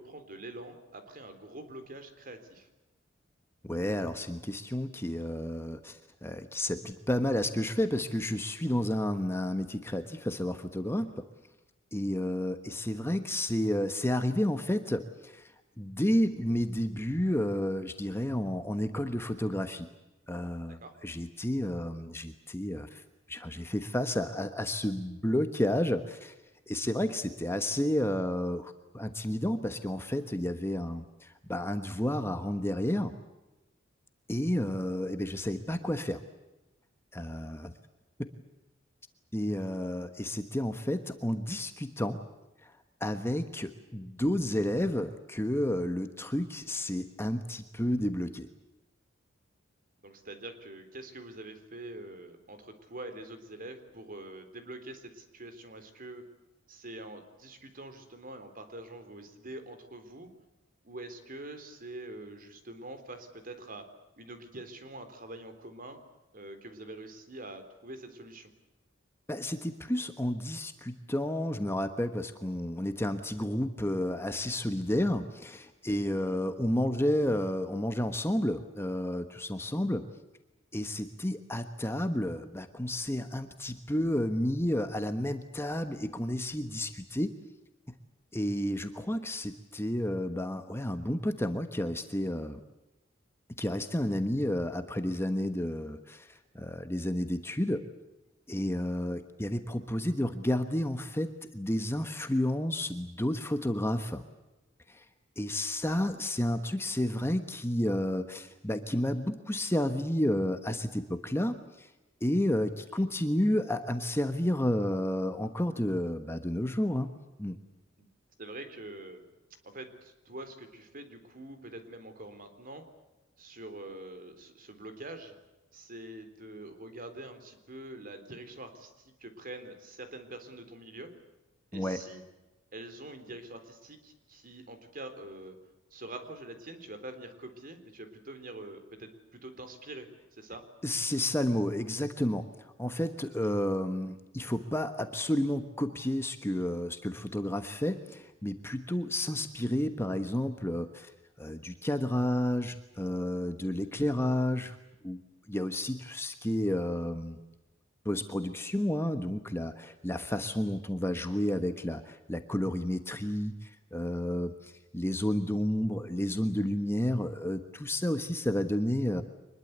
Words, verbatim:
Prendre de l'élan après un gros blocage créatif? Ouais, alors c'est une question qui est, heu heu, qui s'applique pas mal à ce que je fais parce que je suis dans un un métier créatif, à savoir photographe et heu et c'est vrai que c'est, heu, c'est arrivé en fait dès mes débuts, heu, je dirais en en école de photographie. Heu, D'accord. j'ai été, hem, j'ai été, heu, f enfin j'ai fait face à à à ce blocage et c'est vrai que c'était assez, heu, intimidant parce qu'en fait, il y avait un, bah, un devoir à rendre derrière et heu et beh, je savais pas quoi faire. Heu et heu et c'était en fait en discutant avec d'autres élèves que, heu, le truc s'est un petit peu débloqué. Donc c'est-à-dire que qu'est-ce que vous avez fait, heu, entre toi et les autres élèves pour, heu, débloquer cette situation? Est-ce que c'est en discutant justement et en partageant vos idées entre vous? Ou est-ce que c'est, heu, justement face peut-être à une obligation, un travail en commun, heu, que vous avez réussi à trouver cette solution? Bah, c'était plus en discutant, je me rappelle parce qu'on on était un petit groupe, heu, assez solidaire et heu, on mangeait, heu, on mangeait ensemble, heu, tous ensemble et c'était à table, bah, qu'on s'est un petit peu, heu, mis, heu, à la même table et qu'on essayait de discuter et je crois que c'était, heu, ben, ouais, un bon pote à moi qui est resté, heu, qui est resté un ami, heu, après les années de, heu, les années d'études et heu, qui avait proposé de regarder en fait des influences d'autres photographes et ça, c'est un truc, c'est vrai qui, heu, bah, qui m'a beaucoup servi, heu, à cette époque-là et heu, qui continue à à me servir, heu, encore de, bah, de nos jours, hein. Mmh. C'est vrai que, en fait, toi, ce que tu fais, du coup, peut-être même encore maintenant, sur euh, ce, ce blocage, c'est de regarder un petit peu la direction artistique que prennent certaines personnes de ton milieu. Et Ouais. si elles ont une direction artistique qui, en tout cas, euh, se rapproche de la tienne, tu vas pas venir copier, mais tu vas plutôt venir euh, peut-être plutôt t'inspirer, c'est ça? C'est ça le mot, exactement. En fait, hem, il faut pas absolument copier ce que, heu, ce que le photographe fait, mais plutôt s'inspirer, par exemple, heu heu, du cadrage, heu, de l'éclairage, ou il y a aussi tout ce qui est, hem, post-production, hein, donc la la façon dont on va jouer avec la la colorimétrie, heu, les zones d'ombre, les zones de lumière, heu, tout ça aussi, ça va donner,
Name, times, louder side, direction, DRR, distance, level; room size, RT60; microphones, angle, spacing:
voice 1, 0.0-2.7 20.7-20.9 50.0-56.2 56.7-60.3 60.8-63.8 64.2-66.0 66.3-68.5 112.8-113.0 118.0-118.1 118.4-119.3 119.6-122.8 123.4-125.4 125.7-131.1 131.7-132.2 132.7-135.6 135.9-140.6, right 1 dB, 45° right, 8 dB, 3.7 m, -45 dB
voice 2, 3.6-11.3 11.9-15.5 15.8-19.9 20.3-23.0 23.3-26.3 26.7-33.1 34.3-36.2 37.1-37.7 39.3-42.2 42.6-42.7 43.0-48.5 69.3-80.1 80.7-87.4 88.3-92.6 93.6-97.8 98.5-104.2 104.9-105.0 105.4-111.9 112.2-117.1 117.4-117.6 131.7-132.0 140.8-151.1 151.4-154.8 155.0-155.2 155.5-157.4 158.0-169.2, left 1 dB, 15° left, 8 dB, 1.2 m, -31 dB
25.0 x 21.5 x 8.1 m, 1.0 s
head